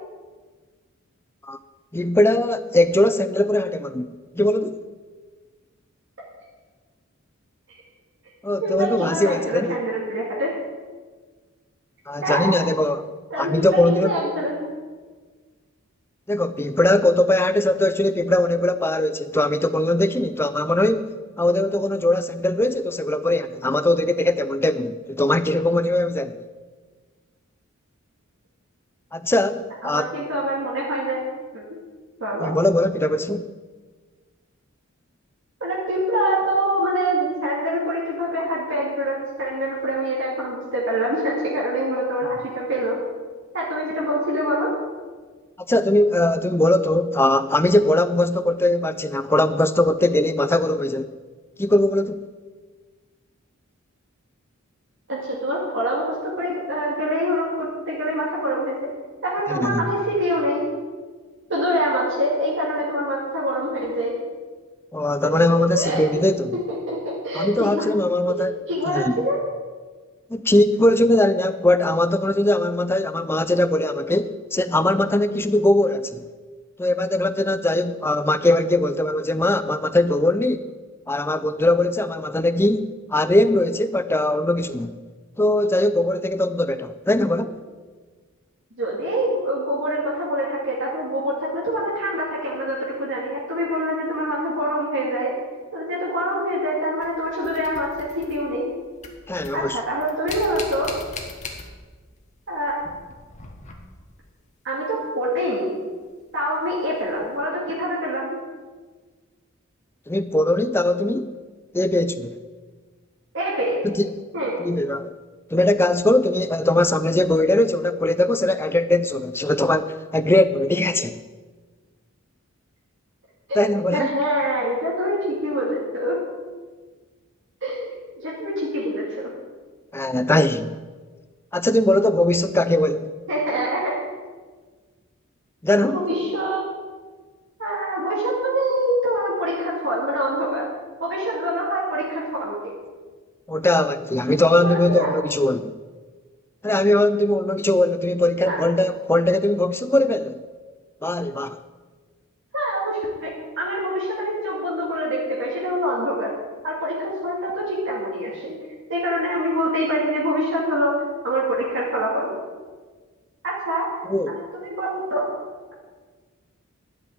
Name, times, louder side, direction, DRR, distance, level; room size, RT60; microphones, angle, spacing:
voice 1, 1.9-4.1 4.3-4.8 8.4-9.8 12.1-14.2 16.3-21.1 21.4-26.4 29.1-30.1 32.4-33.5 45.6-51.1 51.6-52.3 59.5-59.9 64.9-66.5 67.4-68.6 68.9-69.1 70.3-76.2 76.8-80.6 81.1-84.9 85.4-87.6 99.3-99.8 110.1-111.3 111.7-112.4 113.8-114.2 114.6-115.1 115.5-121.2 123.6-124.1 129.9-130.8 131.5-133.1 135.6-136.0 143.5-145.7 146.6-150.4 151.0-151.6 164.1-164.4, left 1 dB, 10° left, 12 dB, 0.4 m, -20 dB
voice 2, 8.6-10.6 12.2-12.6 13.3-14.5 29.8-31.2 31.5-31.6 32.2-32.6 35.6-43.0 43.5-44.7 55.1-58.9 59.2-60.7 61.5-64.2 65.2-66.0 66.5-67.8 68.3-68.4 68.7-69.4 88.8-95.3 95.7-98.7 99.5-101.0 102.5-102.8 104.6-105.8 106.3-108.4 113.3-113.8 114.3-114.7 123.5-123.6 123.9-126.2 127.6-129.3 133.3-134.0 135.8-136.6 137.6-140.7 141.0-142.7 144.6-145.2 148.4-148.6 152.5-153.3 153.6-156.3 156.6-158.5 158.9-162.3 163.4-163.9 164.3-165.3, equal, 60° right, -4 dB, 2.2 m, -25 dB
sound 1, 97.0-98.7 98.9-102.1 102.4-104.2 106.1-106.2 107.0-107.1, left 3 dB, 35° left, 1.4 m, -39 dB
11.5 x 6.0 x 8.9 m, 1.4 s
head